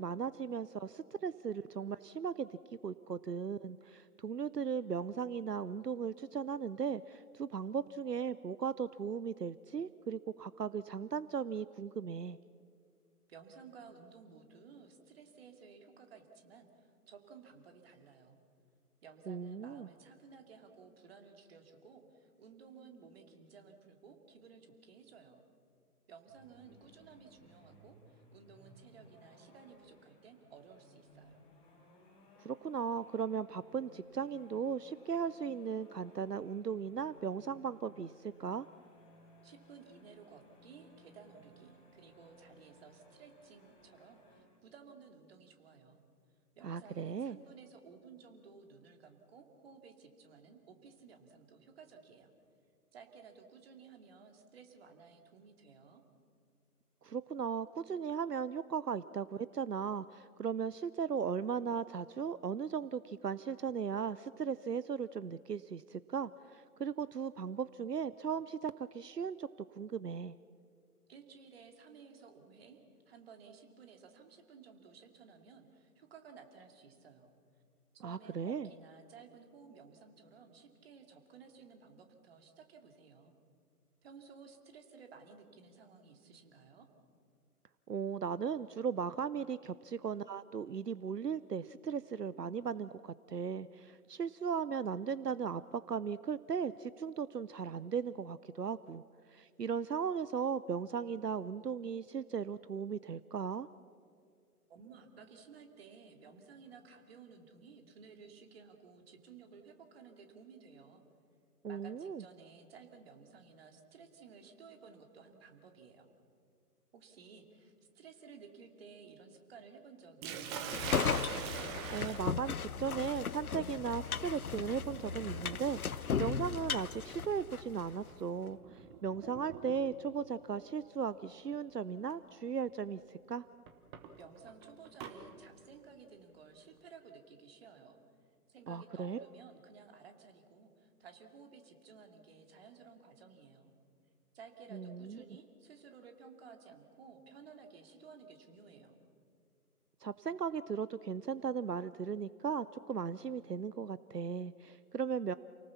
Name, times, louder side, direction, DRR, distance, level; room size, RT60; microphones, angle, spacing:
voice 1, 0.0-2.5 2.8-12.4 19.3-19.9 32.4-38.7 46.6-47.4 57.0-70.3 78.0-78.7 87.9-99.0 99.3-103.7 111.6-112.2 121.9-133.4 138.7-139.3 144.7-145.2 150.0-155.3, right 7 dB, 85° right, 17 dB, 0.7 m, -37 dB
voice 2, 13.3-18.4 19.0-25.4 26.1-31.4 39.4-46.0 46.6-52.3 52.9-56.0 71.1-77.3 77.9-83.3 84.0-86.9 104.7-111.0 111.7-116.1 116.9-120.9 134.2-138.0 138.5-143.7 144.3-148.9, right 5 dB, 40° right, 5 dB, 2.7 m, -56 dB
sound 1, 26.3-44.4, left 1 dB, 10° left, 4.4 m, -62 dB
Sink (filling or washing), 120.2-130.2 131.3-131.6 132.1-132.2 133.7-135.2, right 7 dB, 15° right, 1.2 m, -45 dB
sound 2, 120.7-127.9, left 6 dB, 65° left, 0.9 m, -36 dB
29.0 x 18.5 x 7.1 m, 2.3 s
figure-of-eight pair, 130°, 46 cm